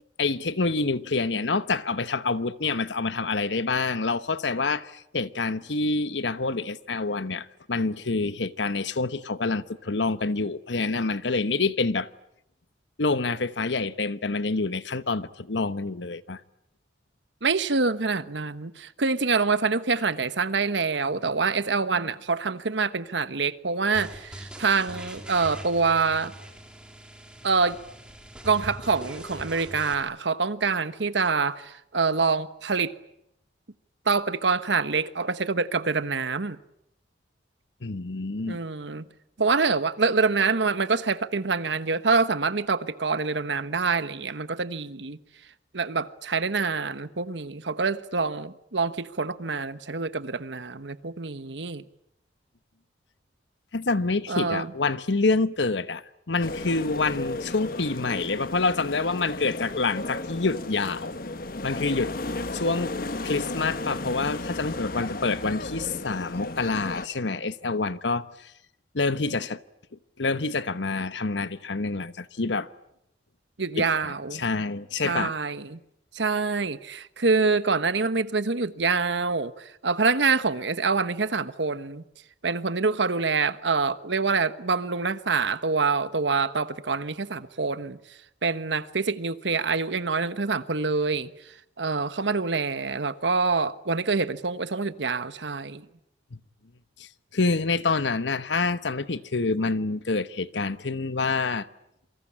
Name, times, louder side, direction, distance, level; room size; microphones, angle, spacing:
voice 1, 0.2-12.1 13.0-16.4 37.8-38.6 53.7-61.1 61.6-62.1 62.5-62.9 63.2-68.5 68.9-69.6 70.2-72.7 73.8-75.3 97.0-101.7, left 3 dB, 90° left, 1.1 m, -27 dB
voice 2, 17.4-26.3 27.4-27.8 28.4-32.9 34.1-36.6 38.5-39.0 39.4-45.2 45.7-51.8 54.3-54.7 73.6-74.4 75.0-75.8 76.1-82.0 82.4-88.0 88.4-91.3 91.8-95.8, right 4 dB, 85° right, 1.2 m, -26 dB
sound 1, 23.9-29.9, equal, 5° right, 3.4 m, -42 dB
sound 2, 56.4-67.1, left 2 dB, 55° left, 1.3 m, -34 dB
27.5 x 24.0 x 8.7 m
head